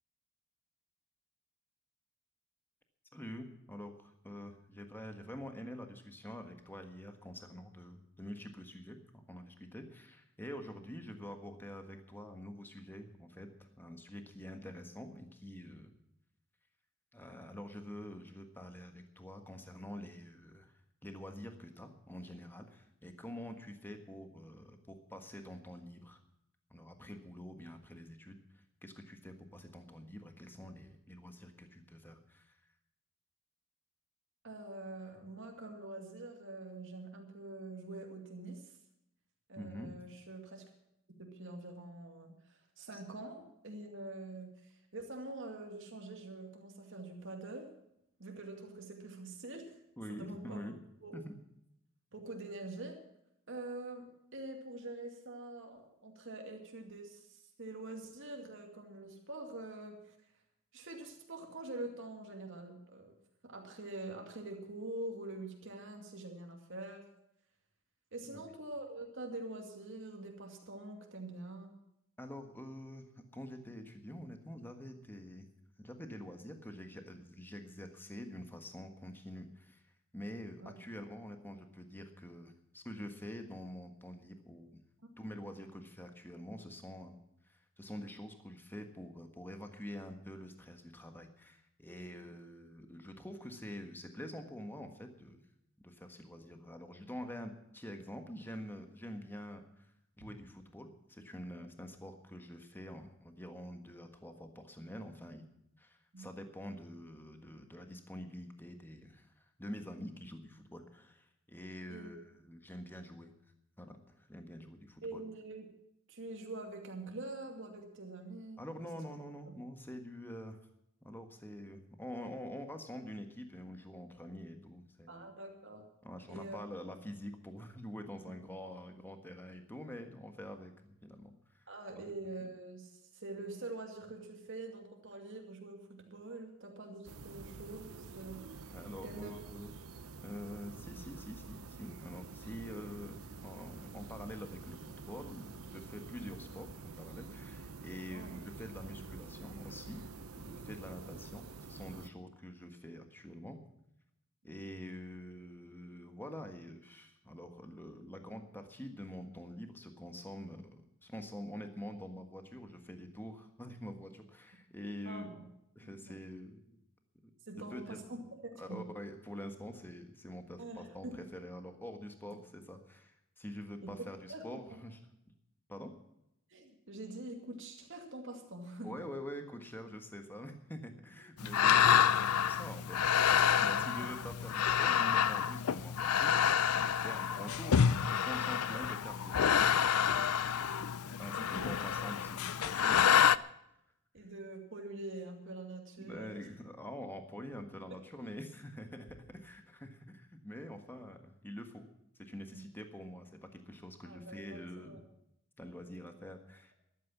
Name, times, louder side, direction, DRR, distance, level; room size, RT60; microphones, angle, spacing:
voice 1, 3.1-15.9 17.1-20.7 21.0-26.2 26.7-28.4 28.8-32.6 39.6-39.9 42.9-43.0 50.0-50.8 51.1-51.4 68.2-68.4 72.2-75.5 75.8-79.8 80.1-84.8 85.2-87.2 87.5-95.4 95.8-105.5 105.8-113.3 113.8-115.2 118.6-120.6 121.0-125.2 126.0-132.0 138.7-139.7 140.2-150.1 150.4-153.6 154.4-165.4 165.7-166.8 167.5-168.1 168.6-175.0 175.7-175.9 178.8-190.8 191.2-193.3 196.0-201.9 202.1-205.0 205.6-206.7, equal, 10° left, 5 dB, 1.5 m, -47 dB
voice 2, 34.4-38.7 39.5-40.7 41.2-47.7 48.2-49.7 50.1-50.6 51.0-51.2 52.1-53.0 53.5-60.2 60.7-63.1 63.4-67.0 68.1-71.7 80.6-80.8 85.0-85.1 106.1-106.3 111.9-112.2 115.0-115.7 116.1-118.6 119.5-119.6 125.1-125.9 126.3-126.6 128.2-128.4 131.7-138.4 139.0-139.3 148.1-148.4 165.0-165.4 165.8-166.1 167.5-168.8 170.6-171.2 173.8-174.8 176.5-179.1 183.8-184.1 188.7-188.8 191.4-191.7 194.1-196.5 202.5-202.6 204.0-205.0, right 2 dB, 60° right, 2 dB, 2.4 m, -45 dB
sound 1, 137.1-152.1, right 4 dB, 75° right, 0.9 m, -48 dB
sound 2, 181.4-193.4, left 8 dB, 90° left, 0.5 m, -28 dB
14.0 x 12.0 x 6.0 m, 0.79 s
head